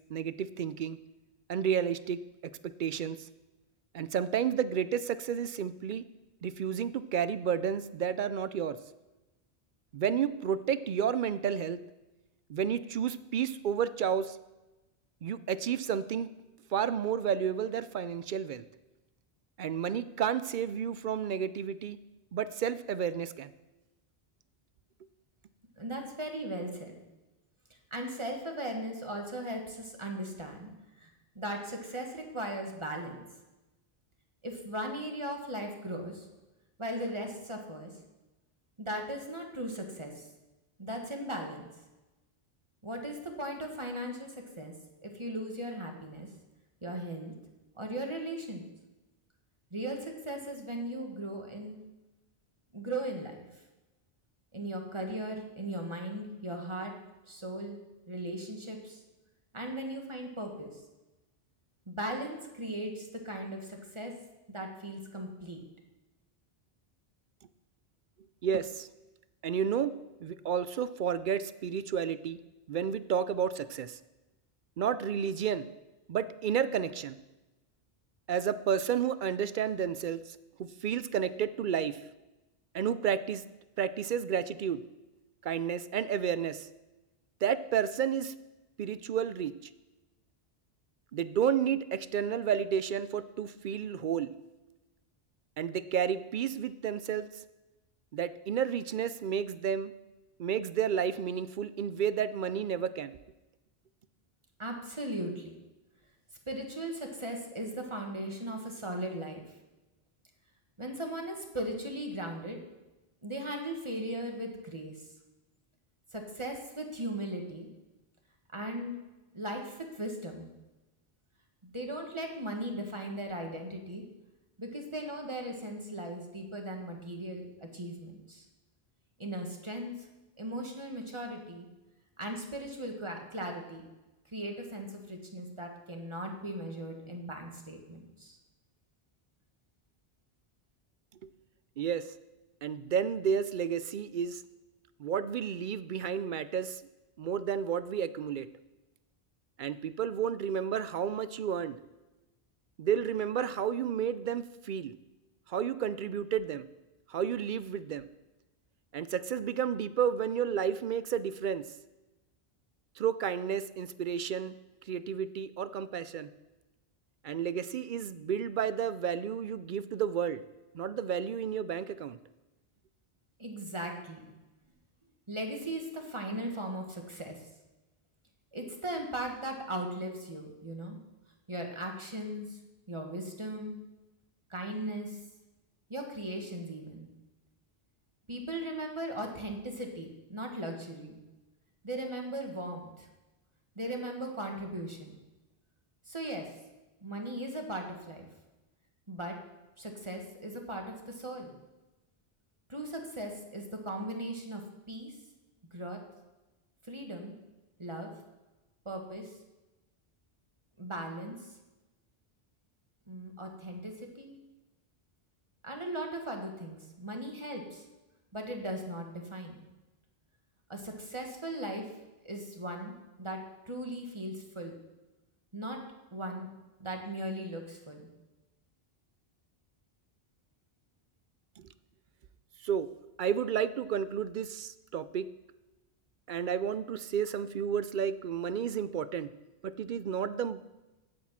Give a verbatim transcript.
negative thinking, unrealistic expectations. And sometimes the greatest success is simply refusing to carry burdens that are not yours. When you protect your mental health, when you choose peace over chaos, you achieve something far more valuable than financial wealth. And money can't save you from negativity, but self awareness can. And that's very well said. And self awareness also helps us understand that success requires balance. If one area of life grows while the rest suffers, that is not true success. That's imbalance. What is the point of financial success if you lose your happiness, your health, or your relations? Real success is when you grow in grow in life, in your career, in your mind, your heart, soul, relationships, and when you find purpose. Balance creates the kind of success that feels complete. Yes, and you know, we also forget spirituality when we talk about success. Not religion, but inner connection. As a person who understands themselves, who feels connected to life, and who practice, practices gratitude, kindness, and awareness, that person is spiritual rich. They don't need external validation for to feel whole, and they carry peace with themselves. That inner richness makes them makes their life meaningful in way that money never can. Absolutely. Spiritual success is the foundation of a solid life. When someone is spiritually grounded, they handle failure with grace, success with humility, and life with wisdom. They don't let money define their identity because they know their essence lies deeper than material achievements. Inner strength, emotional maturity, and spiritual cla- clarity create a sense of richness that cannot be measured in bank statements. Yes, and then there's legacy is what we leave behind matters more than what we accumulate. And people won't remember how much you earned. They'll remember how you made them feel, how you contributed them, how you lived with them. And success becomes deeper when your life makes a difference through kindness, inspiration, creativity, or compassion. And legacy is built by the value you give to the world, not the value in your bank account. Exactly. Legacy is the final form of success. It's the impact that outlives you, you know, your actions, your wisdom, kindness, your creations, even. People remember authenticity, not luxury. They remember warmth. They remember contribution. So, yes, money is a part of life, but success is a part of the soul. True success is the combination of peace, growth, freedom, love, purpose, balance, mm, authenticity, and a lot of other things. Money helps, but it does not define. A successful life is one that truly feels full, not one that merely looks full. So, I would like to conclude this topic and I want to say some few words like money is important, but it is not the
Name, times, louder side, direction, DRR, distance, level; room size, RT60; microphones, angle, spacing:
voice 1, 0.1-1.0 1.5-2.2 2.8-3.2 3.9-6.0 6.4-8.8 9.9-11.8 12.5-14.4 15.2-16.3 16.7-18.6 19.6-22.0 22.3-23.5 68.4-68.9 69.4-69.9 70.2-72.4 72.7-74.0 74.8-75.7 76.1-77.2 78.3-82.0 82.7-83.4 83.8-84.8 85.4-86.7 87.4-88.3 88.8-89.5 91.1-94.3 95.6-97.3 98.1-99.9 100.4-103.1 141.8-142.0 142.6-144.4 145.0-146.8 147.2-148.5 149.6-151.8 152.8-154.9 155.5-156.6 157.1-158.1 158.9-161.6 163.0-164.5 164.9-166.3 167.2-170.4 170.7-172.2 231.6-231.7 232.6-232.9 233.2-235.3 236.3-239.3 239.6-240.6, right 8 dB, 60° right, 14 dB, 0.6 m, -31 dB
voice 2, 25.8-27.0 27.9-30.7 31.0-33.2 34.4-36.3 36.8-37.9 38.8-40.3 40.8-41.7 42.8-46.3 46.8-47.3 47.7-48.6 49.7-51.8 52.7-53.5 54.5-56.9 57.3-57.8 58.1-59.0 59.5-60.8 61.9-64.1 64.5-65.6 104.6-105.5 106.5-109.4 110.8-112.6 113.2-115.1 116.1-117.7 118.5-118.9 119.3-120.5 121.6-124.0 124.6-128.5 129.2-130.1 130.4-131.7 132.2-133.8 134.3-138.4 173.4-174.2 175.3-177.5 178.5-181.0 181.5-182.6 182.9-183.8 184.5-185.2 185.9-187.1 188.3-191.2 191.8-193.1 193.7-195.2 196.1-196.5 197.0-198.3 199.1-199.4 199.8-201.5 202.7-204.6 204.9-205.2 205.7-206.0 206.8-207.3 207.8-208.1 208.8-209.4 210.8-211.6 213.1-214.4 215.6-217.8 218.3-219.6 220.7-221.9 222.2-222.9 223.2-224.7 225.5-225.8 226.1-226.5 226.8-228.1, right 1 dB, 30° right, 2 dB, 1.6 m, -38 dB
8.5 x 8.2 x 7.3 m, 1.1 s
omnidirectional pair, 1.0 m